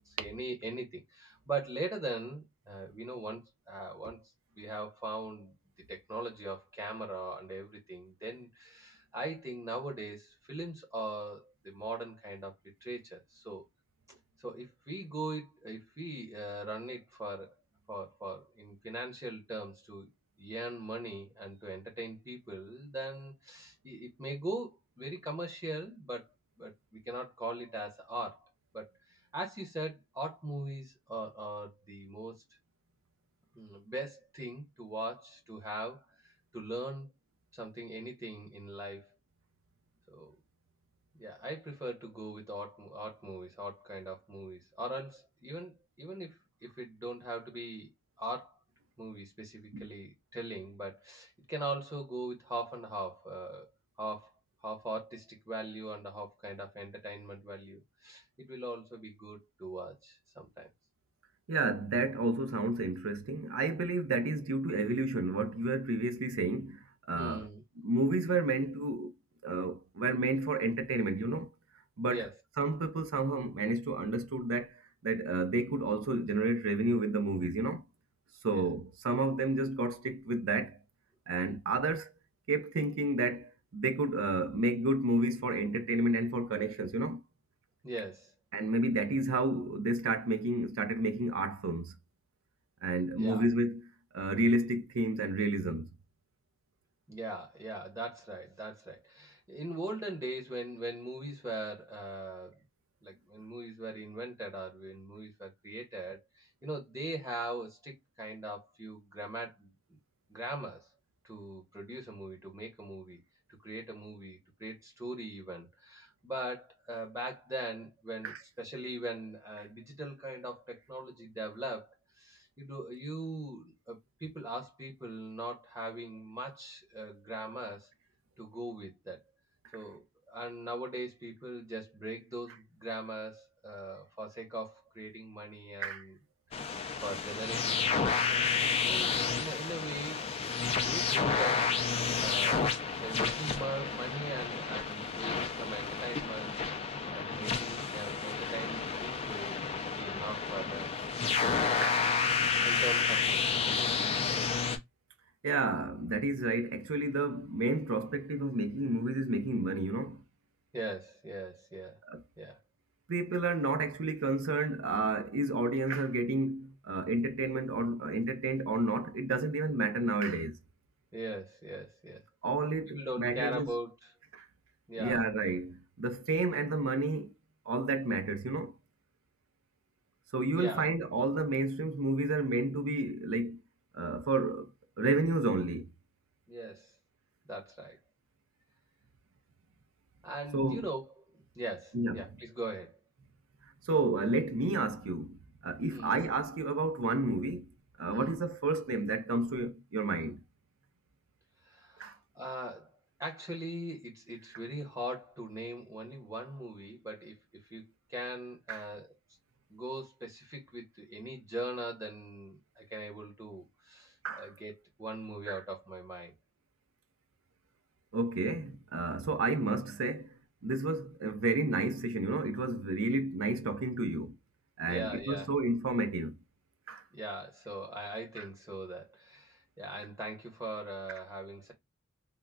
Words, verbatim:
any anything. But later then, uh, we know once uh, once we have found the technology of camera and everything, then I think nowadays films are the modern kind of literature. So so if we go it if we uh, run it for for for in financial terms to earn money and to entertain people, then it, it may go very commercial, but but we cannot call it as art. But as you said, art movies are, are the most mm, best thing to watch, to have, to learn something, anything in life. So yeah, I prefer to go with art mo- art movies, art kind of movies, or else even even if if it don't have to be art movie specifically telling, but it can also go with half and half, uh, half half artistic value and half kind of entertainment value. It will also be good to watch sometimes. Yeah, that also sounds interesting. I believe that is due to evolution. What you were previously saying, uh, Hmm. movies were meant to uh, were meant for entertainment, you know. But Yes. some people somehow managed to understood that that uh, they could also generate revenue with the movies, you know. Yes. So some of them just got stick with that, and others kept thinking that they could uh, make good movies for entertainment and for connections, you know. Yes. And maybe that is how they start making started making art films and Yeah. movies with uh, realistic themes and realisms. Yeah, yeah, that's right. That's right. In olden days, when when movies were uh, like when movies were invented or when movies were created, you know, they have a strict kind of few grammat grammars to produce a movie, to make a movie, to create a movie, to create story even. But uh, back then, when especially when uh, digital kind of technology developed, you do you uh, people ask people not having much uh, grammars to go with that. So and nowadays people just break those grammars uh, for sake of creating money and for generating money. So in a, in a way, they think that uh, by making mo- money and and doing some entertainment and making uh, entertaining people will be enough for them in terms of money. Yeah, that is right. Actually, the main perspective of making movies is making money, you know. Yes, yes, yeah, yeah, People are not actually concerned uh, is audience are getting uh, entertainment or uh, entertained or not. It doesn't even matter nowadays. yes, yes, yes. All it People don't care matters is, about, yeah, yeah, right, the fame and the money, all that matters, you know. So you will yeah, find all the mainstream movies are meant to be like uh, for revenues only. yes, that's right. And you So know, yes, yeah. yeah, please go ahead. So uh, let me ask you, uh, if I Hmm. ask you about one movie, uh, what is Hmm. the first name that comes to your mind? Uh, Actually, it's it's very hard to name only one movie, but if if you can uh, s- go specific with any genre, then I can able to uh, get one movie out of my mind. Okay, uh, so I must say this was a very nice session. You know, it was really nice talking to you, and Yeah, it was yeah, so informative. yeah. So I I think so that, yeah, and thank you for uh, having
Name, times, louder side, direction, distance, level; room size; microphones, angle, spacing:
voice 1, 0.1-3.4 3.7-4.3 4.6-5.5 5.9-12.5 12.8-13.6 14.4-17.5 17.9-20.1 20.4-26.3 26.6-28.5 28.7-32.3 33.5-37.1 37.5-39.1 40.1-40.4 41.1-45.7 46.0-46.4 46.8-47.9 48.2-48.5 49.0-53.7 54.0-54.3 54.6-60.7 67.1-67.6 72.1-72.3 78.5-78.6 87.8-88.3 93.1-93.5 97.1-102.6 103.0-110.0 110.3-110.9 111.2-113.2 113.6-127.9 128.4-129.2 129.7-136.1 137.0-138.2 138.8-140.3 140.8-141.7 142.2-146.6 147.1-150.9 151.5-151.9 152.6-153.9 160.7-162.0 162.4-162.6 171.1-172.2 172.9-174.1 174.9-175.2 180.5-180.9 186.5-186.9 187.4-188.0 190.2-191.0 191.3-193.0 195.9-196.2 198.1-198.3 201.7-202.9 203.2-207.4 207.7-207.8 208.1-209.1 209.7-216.3 224.9-225.5 227.1-231.7, right 1 dB, 15° right, 0.8 m, -41 dB
voice 2, 61.5-67.5 67.8-69.1 69.4-71.5 72.0-72.2 72.6-77.8 78.4-80.8 81.3-82.1 82.5-87.2 88.5-91.9 92.8-93.8 94.1-95.9 118.2-118.4 135.8-136.1 151.4-152.0 155.4-160.2 162.1-162.2 163.1-170.6 172.4-173.7 174.3-174.5 175.0-177.3 177.7-178.7 180.3-183.6 183.9-184.7 185.0-185.9 190.5-190.9 191.9-192.2 193.8-195.4 195.6-197.7 198.0-200.4 202.0-202.2 208.7-208.8 214.2-214.5 215.5-215.6 218.1-224.3 224.8-226.4 226.9-227.0 228.4-228.5, right 2 dB, 85° right, 0.5 m, -31 dB
sound 1, 136.5-154.8, left 5 dB, 30° left, 0.3 m, -31 dB
3.5 x 2.1 x 2.2 m
head